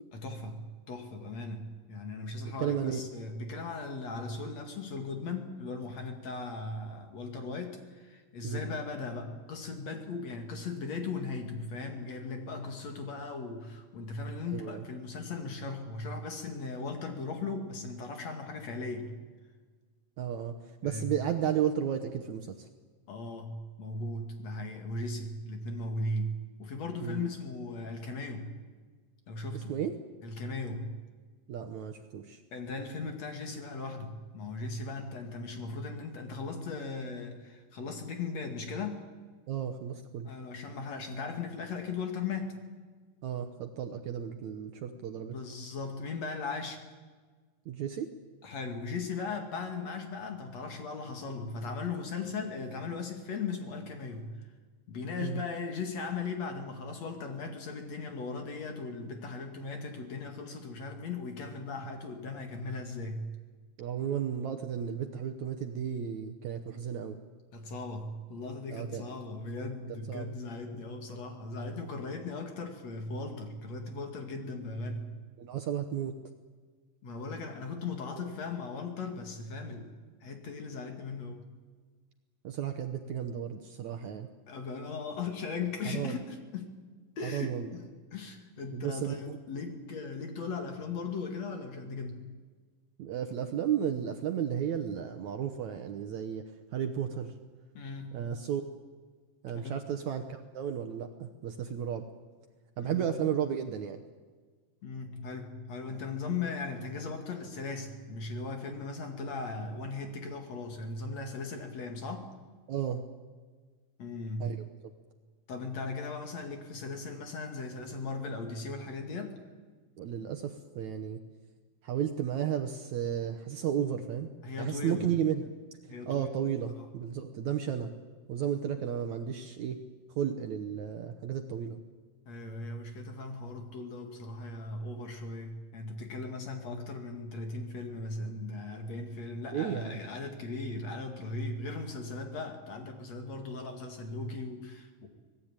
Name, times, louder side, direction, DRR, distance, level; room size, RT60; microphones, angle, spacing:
voice 1, 0.1-19.1 20.8-21.2 23.1-28.5 29.3-29.8 30.2-31.0 32.5-39.1 40.2-42.6 45.3-46.8 48.4-54.3 54.9-63.3 67.5-75.1 77.0-79.9 80.2-81.5 84.5-86.7 87.2-92.2 97.7-98.1 99.5-99.8 102.8-103.0 104.8-112.3 114.0-114.6 115.5-119.4 124.4-125.1 125.9-126.3 126.7-126.9 132.3-145.1, left 3 dB, 50° left, 5 dB, 3.1 m, -38 dB
voice 2, 2.4-3.0 8.4-8.6 14.5-14.8 20.2-20.6 20.8-22.7 27.0-27.3 29.5-30.0 31.5-32.4 39.5-40.3 43.2-45.4 47.7-48.1 55.2-55.4 63.8-67.2 68.7-69.1 70.1-70.3 75.4-76.2 78.1-78.3 82.4-84.3 85.8-86.2 87.2-87.7 88.7-89.4 93.0-96.4 96.7-97.3 98.1-98.6 99.4-102.1 102.8-104.0 112.7-113.0 114.4-114.6 120.0-121.2 121.8-124.3 124.6-125.5 126.1-127.9 128.3-129.8 130.2-131.8 139.5-140.0, right 9 dB, 65° right, 7 dB, 2.0 m, -33 dB
25.0 x 18.5 x 9.0 m, 1.5 s
omnidirectional pair, 4.2 m